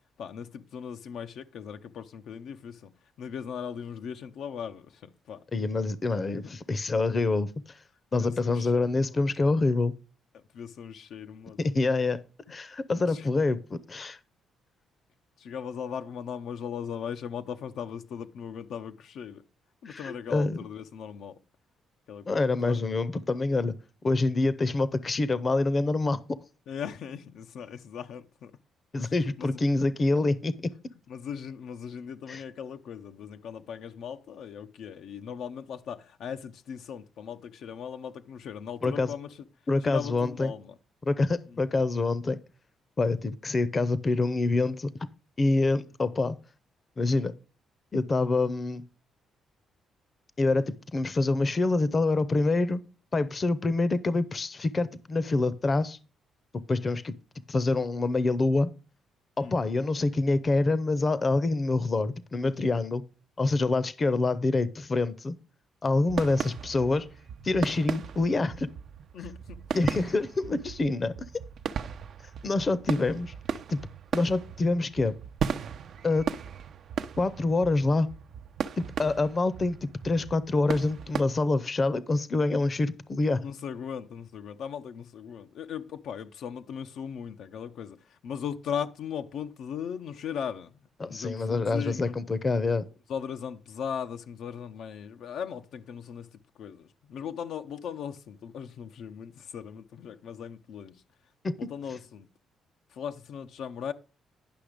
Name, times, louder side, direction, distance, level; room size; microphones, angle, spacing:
voice 1, 0.2-2.9 3.2-5.4 8.1-9.3 10.3-11.6 13.1-13.3 15.4-19.4 19.8-21.4 22.1-22.8 26.7-28.5 29.0-29.1 29.4-29.6 31.1-39.4 39.8-40.8 41.5-41.6 59.4-59.5 69.1-69.8 83.4-92.2 93.1-101.0 101.6-102.3 102.9-103.9, left 7 dB, 75° left, 0.6 m, -38 dB
voice 2, 5.5-7.8 8.1-9.9 11.6-12.2 12.5-14.2 19.9-20.6 22.3-23.7 24.0-26.2 28.9-30.5 32.3-32.4 38.8-39.1 39.7-40.5 41.1-42.4 43.0-44.9 45.4-46.4 47.0-47.3 47.9-48.9 50.4-52.8 53.1-56.0 56.7-57.1 57.5-58.7 59.4-63.0 63.4-65.4 65.8-67.1 67.4-68.7 69.7-71.1 72.4-73.3 73.7-73.8 74.1-75.1 76.0-76.2 77.2-78.1 78.8-83.4 91.0-92.9 101.4-101.6, left 3 dB, 35° left, 0.7 m, -26 dB
sound 1, 66.1-81.2, right 7 dB, 65° right, 0.6 m, -36 dB
10.5 x 5.9 x 5.0 m
cardioid pair, 90°, 0 cm